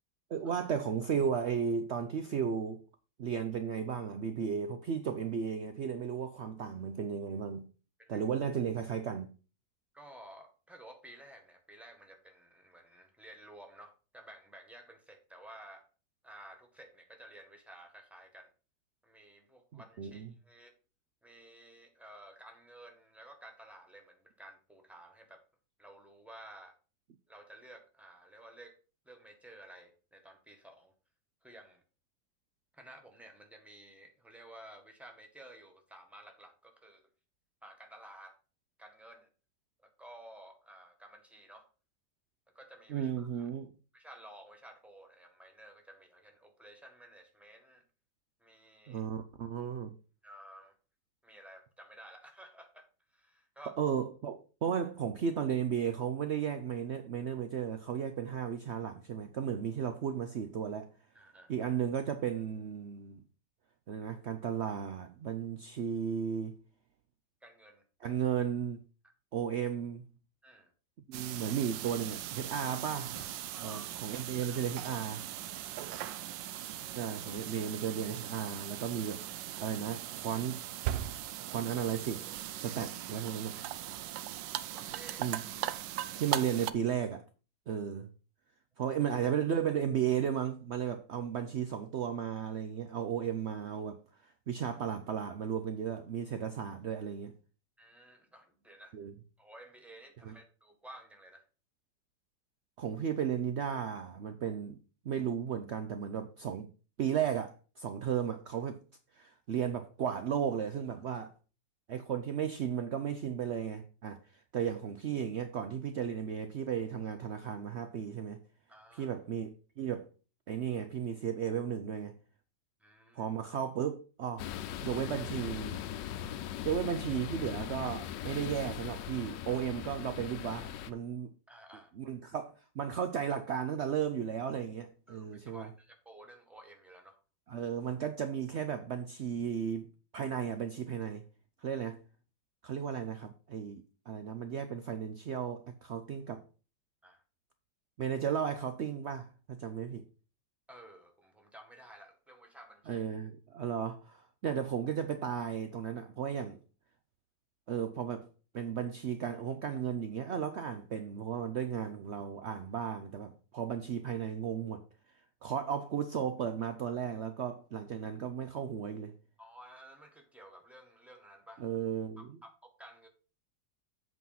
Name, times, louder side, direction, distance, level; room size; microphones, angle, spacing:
voice 1, 0.3-2.8 3.2-7.7 8.1-9.3 19.7-20.3 42.9-43.7 48.9-49.9 53.8-60.9 61.5-63.2 63.9-66.5 68.0-68.8 69.3-70.1 71.1-73.2 73.6-75.2 77.0-79.2 79.6-80.6 81.5-82.3 82.6-83.6 85.2-85.4 86.1-87.2 87.7-88.1 88.8-97.3 98.9-99.1 100.2-100.3 102.8-104.8 105.0-106.7 107.0-108.8 109.1-111.3 111.9-118.4 119.0-120.1 120.5-122.2 123.1-124.5 124.8-125.8 126.6-131.3 132.0-135.7 137.5-139.9 140.1-141.2 141.6-142.0 142.6-146.4 148.0-150.0 152.9-156.6 157.7-158.3 158.5-164.8 165.4-169.1 171.6-172.3, right 8 dB, 65° right, 0.6 m, -34 dB
voice 2, 9.9-15.9 16.2-18.5 19.0-20.7 21.2-25.4 25.8-26.7 27.3-28.8 29.0-30.9 31.4-31.8 32.7-37.0 37.6-38.4 38.8-39.3 39.8-41.7 42.5-43.5 43.9-47.8 48.4-49.0 50.2-50.8 51.2-53.8 61.1-61.5 67.4-67.8 70.4-70.7 73.5-73.9 74.4-74.7 75.8-76.3 82.7-82.8 83.5-83.6 84.7-85.3 97.8-99.0 99.4-101.5 118.7-119.1 122.8-123.3 131.5-131.9 135.1-137.2 147.0-147.2 150.7-153.0 169.4-171.6 172.2-173.1, right 1 dB, ahead, 1.4 m, -54 dB
sound 1, 71.1-86.7, right 12 dB, 90° right, 1.3 m, -39 dB
sound 2, 72.9-80.8, right 3 dB, 20° right, 1.3 m, -61 dB
sound 3, 124.4-130.9, left 11 dB, 80° left, 1.3 m, -40 dB
8.1 x 4.9 x 5.7 m
omnidirectional pair, 1.9 m